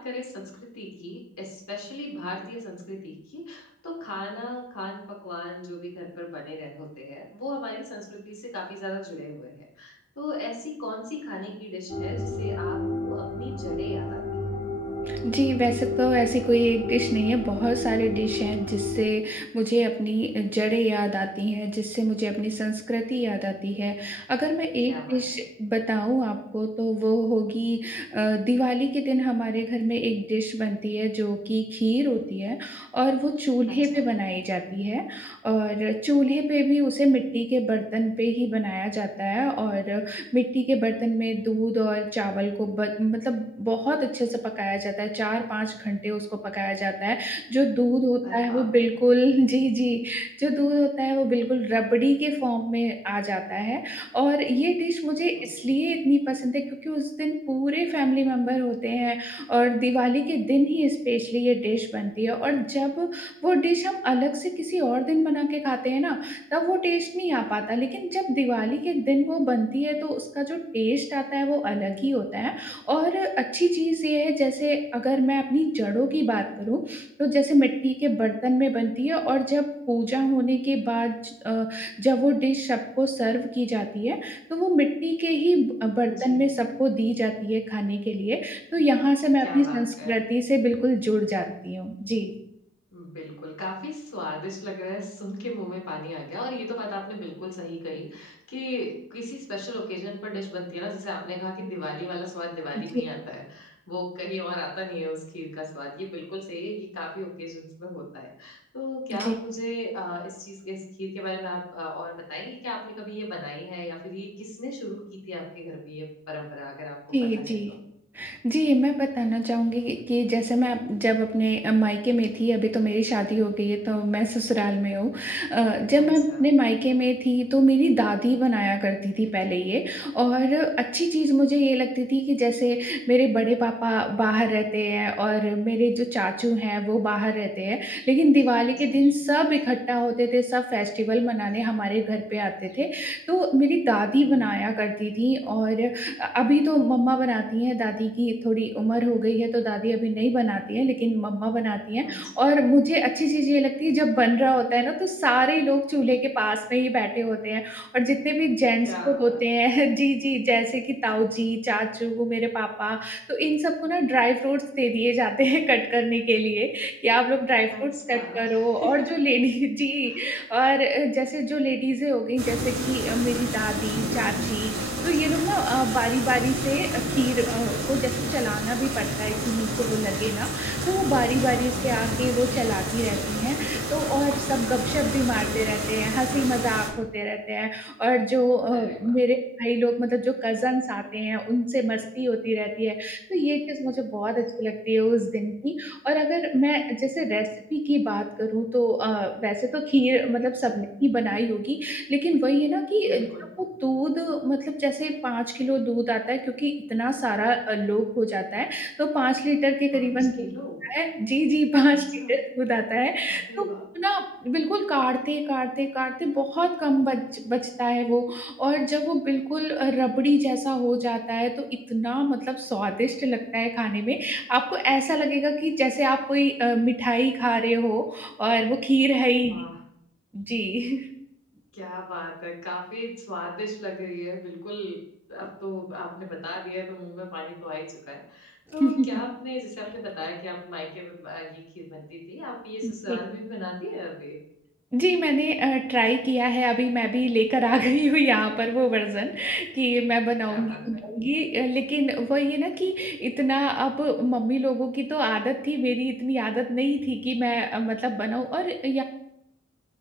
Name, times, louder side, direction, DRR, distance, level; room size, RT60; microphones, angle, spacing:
voice 1, 0.0-14.5 24.9-25.2 33.7-34.0 48.2-48.7 55.3-55.7 86.1-86.5 89.4-90.2 92.9-117.0 117.4-117.8 126.0-126.4 138.7-139.0 144.2-144.4 152.0-152.2 158.8-159.4 167.7-169.1 170.0-170.2 181.7-182.1 188.7-189.1 200.6-200.8 203.0-203.5 209.9-210.8 212.2-212.3 213.3-213.8 229.5-229.7 231.7-235.0 235.3-244.4 250.5-251.0, left 1 dB, 90° left, -1 dB, 1.9 m, -36 dB
sound 1, 11.9-19.0, left 2 dB, 30° left, 0.9 m, -31 dB
voice 2, 15.1-92.3 109.2-109.3 117.1-117.7 118.1-203.3 203.6-210.5 210.8-213.7 213.9-229.6 230.3-231.1 238.8-239.1 242.8-243.2 244.9-259.0, right 1 dB, 10° right, 5 dB, 0.5 m, -24 dB
sound 2, 172.4-186.9, right 1 dB, 75° right, 2.2 m, -29 dB
8.5 x 6.7 x 2.6 m, 0.76 s
head